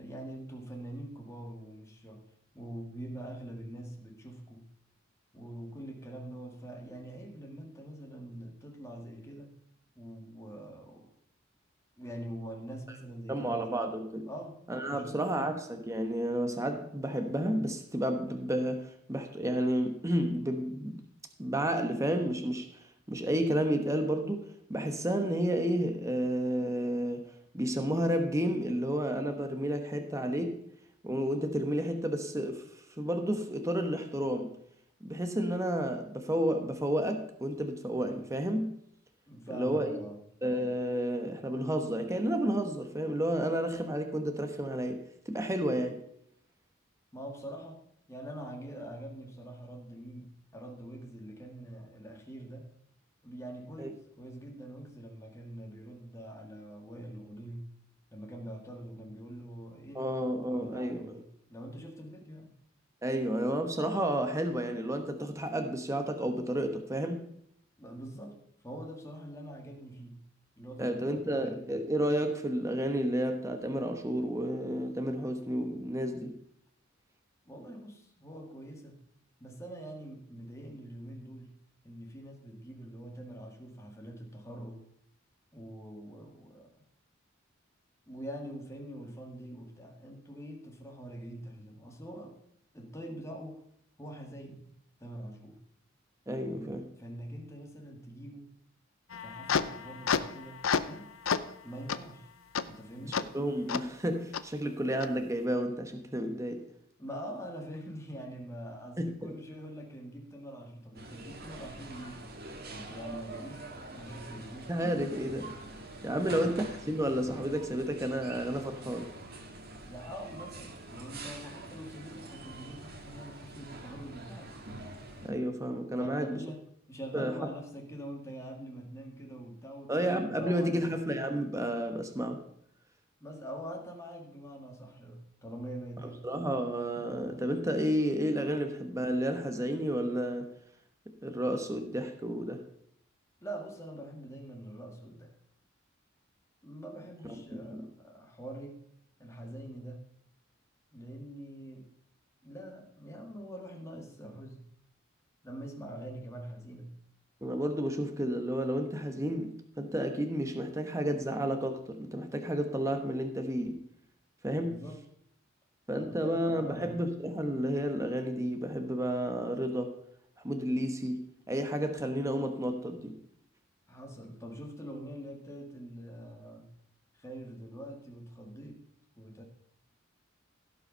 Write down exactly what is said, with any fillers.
يعني انتوا فنانين كبار ومش وبيبقى اغلب الناس بتشوفكوا وكل الكلام دوت، فيعني عيب لما انت مثلا تطلع زي كده و- ويعني والناس مثلا زي كده يجمعوا على بعض وكده. اه انا مش. بصراحه عكسك، يعني انا ساعات بحبها بس تبقى ب... ب... بحت... يعني ب... بعقل، فاهم؟ مش مش مش اي كلام يتقال برضو. بحسها ان هي ايه، آه... بيسموها راب جيم، اللي هو انا برمي لك حته عليك و- وانت ترمي لي حته، بس في برضو في اطار الاحترام، بحيث ان انا بفوق بفوقك وانت بتفوقني، فاهم؟ اللي هو فاهمك ايه، اه. آه احنا بنهزر كأننا بنهزر، فاهم؟ اللي هو انا ارخم عليك وانت ترخم عليا، تبقى حلوة يعني. ما هو بصراحة يعني أنا عجب عجبني بصراحة رد مين، رد ويجز اللي كان الأخير ده. يعني كويس كويس جدا ويجز لما كان بيرد على وائل الغدوري، لما كان بيعترض وكان بيقول له إيه اللي اه أنت اه بتقوله ده، ايوه لو أنت شفت الفيديو يعني. ايوه ايوه، أنا بصراحة حلوة يعني، اللي هو انت بتاخد حقك بصياعتك او بطريقتك، فاهم؟ ب- بالظبط، فهو ده بصراحة اللي أنا عجبني فيه، اللي هو آه، طب انت طريقته وكده. ايه رأيك في الاغاني اللي هي بتاعت تامر عاشور وتامر حسني والناس دي؟ والله بص هو كويسة، بس أنا يعني مضايقني اليومين دول إن في ناس بتجيب اللي هو تامر عاشور في حفلات التخرج و... و... ويعني وفاهمني والفان دي وبتاع، انتوا جايين تفرحوا ولا جايين تحزنوا؟ اصل هو الطيب بتاعه هو حزين، تامر عاشور. ايوه فاهم. فانك انت مثلا تجيبه في حفلة تخرج او كده ما ينفعش، انت فاهمني. شكلهم شكل الكلية عندك جايباه وانت عشان كده متضايق. ما اه انا فاهمني يعني، ما اصل كل شويه يقول لك نجيب تامر عاشور، طب انت تجيب تامر عاشور ليه؟ انتوا يعني مجانين ما مش تسيبوه. عارف ايه ده. يا عم لو انت حزين ولا صاحبتك سابتك، انا انا فرحان. يعني اه مثلا وانت وحتى لو سابتك هتنزلوا تحضروا حفلة التخرج بتاعك، ايوه فاهمك، انا معاك شغلوا بصراحة. لك شغلوا مع حق. نفسك كده وانت قبل ما تنام كده وبتاع اه يا وتشغل عم قبل ما تيجي الجراعة مثلا. الحفلة يا عم بقى بسمعه. مثلا او انت معاك بمعنى صح بقى طالما هي ما يتقال. بصراحة آه، طب انت ايه ايه الأغاني اللي بتحبها، اللي هي الحزيني ولا الرقص والضحك وده؟ لا بص انا بحب دايما الرقص والضحك، ما بحبش آه، حواري الحزيني ده، لاني لا يا عم هو الواحد ناقص حزن لما يسمع اغاني كمان حزينة. انا برضو بشوف كده، اللي هو لو انت حزين فانت اكيد مش محتاج حاجة تزعلك اكتر، انت محتاج حاجة تطلعك من اللي انت فيه، فاهم؟ بالظبط. فانت ده بقى بحب اه بصراحة اللي هي الاغاني دي، بحب بقى رضا، محمود الليثي، اي حاجة تخليني اقوم اتنطط دي. حصل. طب شفت الاغنية اللي هي بتاعت ال- آه، خايف دلوقتي واتخضيت وبتاع؟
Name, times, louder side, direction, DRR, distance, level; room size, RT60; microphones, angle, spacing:
voice 1, 0.0-2.3 2.5-4.7 5.3-9.6 10.0-11.1 12.0-13.8 14.3-14.6 14.9-15.4 39.3-40.2 47.1-52.7 53.2-57.7 58.1-62.6 67.8-70.2 70.6-71.8 77.5-79.0 79.4-81.6 81.8-84.9 85.5-86.8 88.1-92.4 92.7-93.7 94.0-94.7 95.0-95.6 96.5-98.5 99.2-101.2 101.6-102.3 102.6-103.3 107.0-112.3 112.7-114.7 116.0-116.5 119.6-124.5 125.9-130.9 133.2-136.2 143.4-145.3 146.6-148.8 149.2-150.1 150.9-151.9 152.4-154.7 155.4-157.0 164.5-165.0 166.0-167.0 173.9-176.7 177.1-178.9 179.2-179.4, right 1 dB, 15° left, 1 dB, 1.9 m, -44 dB
voice 2, 13.3-14.3 14.7-21.0 21.4-22.7 23.1-27.2 27.5-30.6 31.0-32.7 33.0-34.5 35.0-38.7 39.5-40.0 40.4-46.0 53.8-53.9 59.9-61.2 63.0-67.2 70.8-76.4 96.3-96.9 103.1-106.7 109.0-109.3 114.7-115.5 116.0-119.1 125.2-126.4 127.1-127.3 129.9-132.4 136.0-140.5 141.2-142.6 147.3-147.4 147.7-147.8 157.4-163.8 164.4-164.8 165.9-170.0 170.4-173.2, equal, 15° right, 5 dB, 1.1 m, -31 dB
sound 1, 99.1-101.0 101.3-101.5 101.9-102.0 102.5-102.6 103.1-103.2 103.7-103.8 104.3-104.4 105.0-105.1, left 6 dB, 85° left, 0.6 m, -30 dB
sound 2, 110.9-125.3, right 2 dB, 50° right, 1.7 m, -45 dB
16.5 x 5.5 x 5.5 m, 0.72 s
head